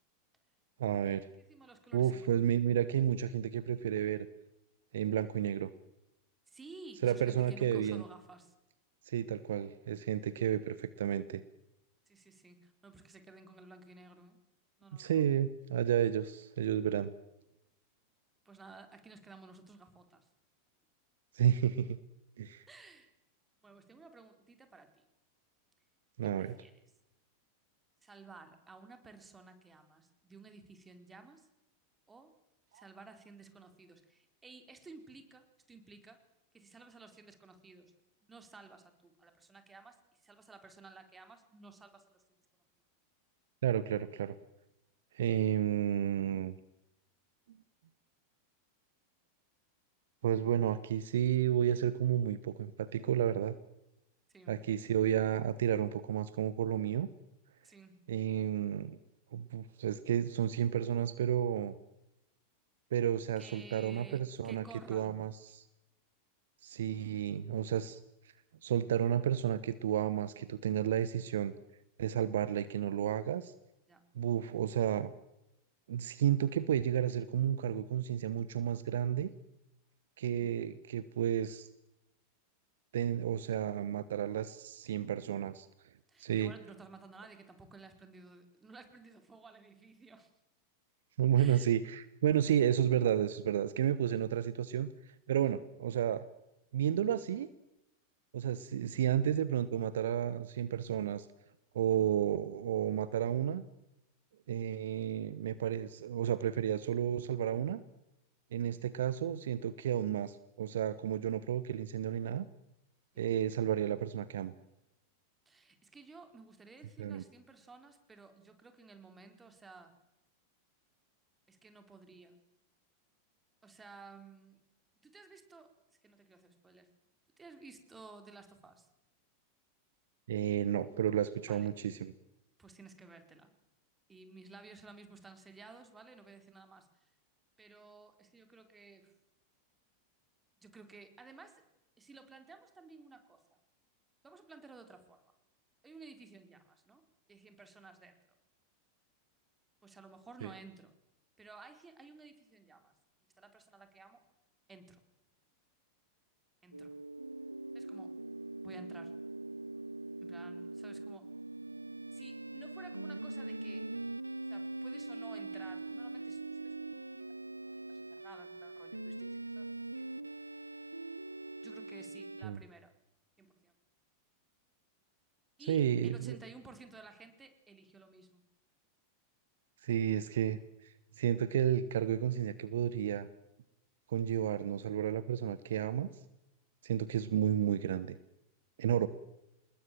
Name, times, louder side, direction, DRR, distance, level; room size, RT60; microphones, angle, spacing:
voice 1, 0.8-1.3 1.9-4.3 4.9-5.7 7.0-8.0 9.1-11.4 15.0-17.1 21.3-22.0 22.4-22.6 26.2-26.5 32.7-32.8 43.6-44.3 45.1-46.5 50.2-53.6 54.5-57.1 58.1-59.0 59.3-61.7 62.9-65.3 66.6-68.0 68.6-71.5 72.0-73.5 74.2-75.1 75.9-79.3 80.2-81.7 82.9-85.7 86.2-86.5 91.2-94.9 95.3-96.2 96.7-97.5 98.3-101.3 101.7-103.6 104.5-107.8 108.5-112.5 113.2-114.5 117.0-117.2 130.3-132.1 150.4-150.5 172.4-172.6 175.7-176.4 179.8-180.6 181.2-183.3 184.1-186.1 186.8-188.2 188.8-189.1, right 10 dB, 60° right, 16 dB, 1.0 m, -31 dB
voice 2, 1.5-2.4 6.5-8.5 12.1-14.4 14.8-15.3 18.4-20.3 22.7-23.1 23.6-25.0 26.4-26.8 28.0-31.5 32.1-32.3 32.7-36.2 36.5-37.9 38.2-42.4 54.3-54.6 57.6-58.0 63.4-65.2 73.9-74.1 80.4-80.6 86.1-90.3 91.4-91.8 95.4-95.6 108.6-108.8 113.1-113.3 115.5-119.9 121.5-122.4 123.6-124.6 125.0-125.7 126.0-126.9 127.4-128.9 131.5-131.7 132.6-133.5 134.1-137.1 137.6-139.1 140.6-141.6 142.0-143.4 144.2-145.2 145.8-147.0 147.3-148.2 149.8-150.9 151.4-152.9 153.4-154.2 154.7-155.0 156.6-156.9 157.7-158.2 158.6-159.1 160.2-161.3 162.1-163.9 164.5-166.8 167.7-170.1 171.6-172.9 173.4-173.7 175.6-178.4, right 3 dB, 15° right, 7 dB, 4.4 m, -55 dB
sound 1, 156.7-172.5, right 2 dB, 85° right, 0.9 m, -42 dB
28.0 x 20.5 x 7.7 m, 0.90 s
figure-of-eight pair, 90°, 0 cm